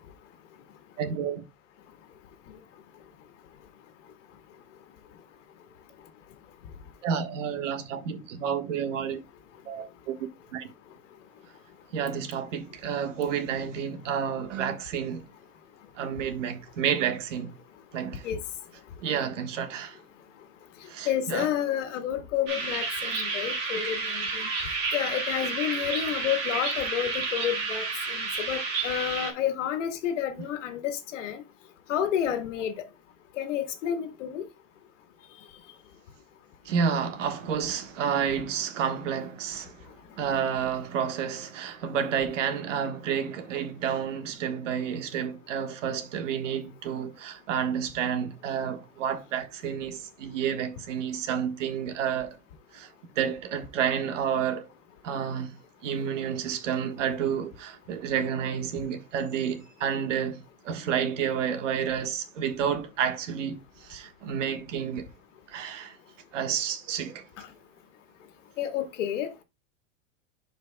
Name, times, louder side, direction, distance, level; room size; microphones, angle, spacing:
voice 1, 1.0-1.4 7.0-9.2 9.7-10.2 10.5-10.7 11.9-15.2 16.0-17.5 17.9-18.3 19.0-20.0 20.9-21.5 36.6-39.7 40.2-52.4 52.7-52.9 53.2-54.7 55.0-65.1 65.5-66.0 66.3-67.2, right 8 dB, 65° right, 1.4 m, -30 dB
voice 2, 21.1-24.5 24.9-27.8 28.1-28.2 28.5-30.8 31.1-31.4 31.9-32.7 33.4-34.4 68.6-69.3, left 10 dB, 60° left, 1.6 m, -30 dB
sound 1, 22.5-29.3, right 4 dB, 25° right, 1.5 m, -31 dB
11.5 x 4.9 x 2.2 m
supercardioid pair, 175°, 40 cm